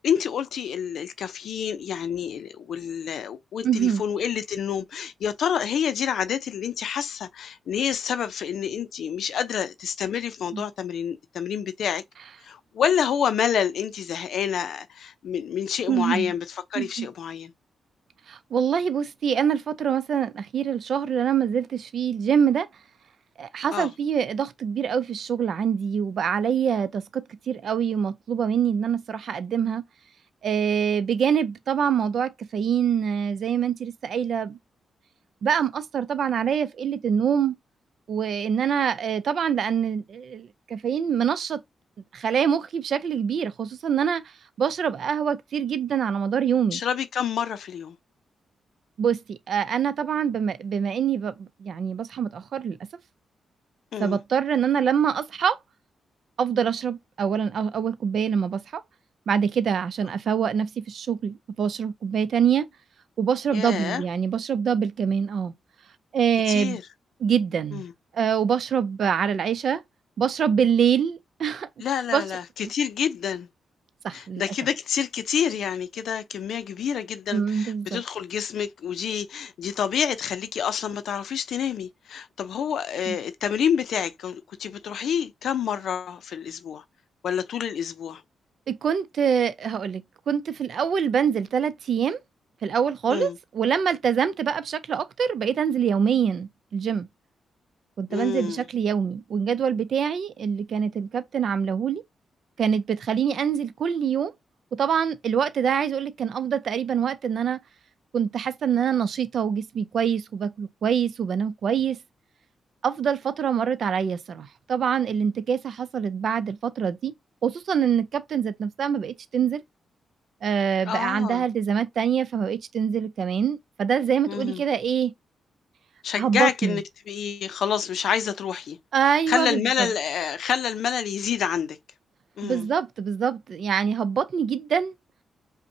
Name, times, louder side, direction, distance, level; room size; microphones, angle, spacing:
voice 1, 0.0-12.0 12.4-17.5 23.7-23.9 46.7-47.9 53.9-54.2 63.5-64.0 66.5-66.8 67.7-67.9 71.8-73.5 74.1-86.8 87.2-88.2 93.1-93.4 98.1-98.6 120.8-121.5 124.3-124.6 126.0-128.8 129.3-131.8 132.4-132.7, left 8 dB, 75° left, 0.4 m, -28 dB
voice 2, 3.6-4.0 10.5-10.6 15.9-16.3 16.8-17.1 18.3-22.7 23.4-29.8 30.4-34.6 35.4-37.6 38.1-41.6 42.1-44.2 44.6-46.8 49.0-52.8 54.0-55.6 56.4-58.8 59.3-62.7 63.2-65.5 66.1-66.8 67.2-67.8 68.1-69.8 70.2-71.7 72.1-72.2 74.0-74.4 77.3-78.0 83.1-83.2 88.7-92.2 92.6-97.1 98.0-102.0 102.6-104.3 104.7-107.6 108.1-112.0 112.8-117.1 117.4-119.6 120.4-125.1 126.2-126.8 128.9-129.9 132.4-134.9, right 7 dB, 60° right, 0.5 m, -25 dB
5.2 x 2.2 x 2.7 m
cardioid pair, 125°, 0 cm